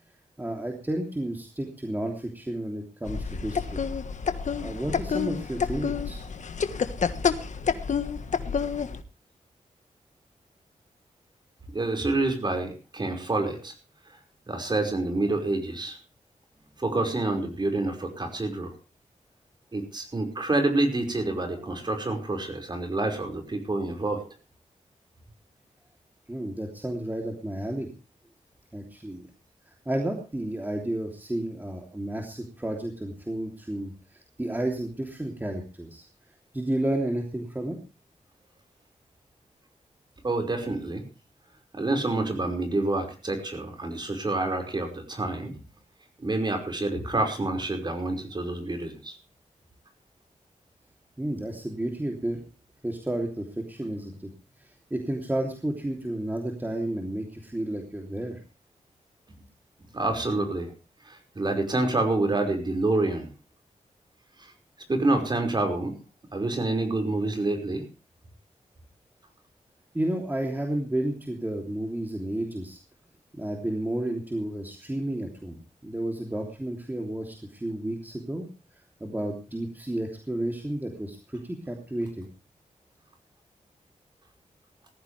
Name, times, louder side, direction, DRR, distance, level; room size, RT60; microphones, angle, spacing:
voice 1, 0.4-3.8 4.6-6.2 26.3-27.9 28.7-29.3 29.8-36.1 36.5-37.8 51.2-52.4 52.8-54.3 54.6-58.4 69.9-72.8 73.3-75.6 75.8-78.5 79.0-82.3, right 1 dB, 15° right, 2 dB, 3.1 m, -31 dB
sound 1, 3.1-9.0, left 6 dB, 70° left, 1.4 m, -29 dB
voice 2, 11.7-13.7 14.1-14.2 14.5-16.0 16.8-18.7 19.7-24.2 40.2-41.0 41.7-45.5 46.2-49.2 59.9-60.7 61.0-63.3 64.4-64.5 64.9-66.0 66.3-67.8, right 2 dB, 35° right, 5 dB, 5.2 m, -27 dB
19.5 x 14.5 x 3.3 m, 0.34 s
wide cardioid pair, 115°, 13 cm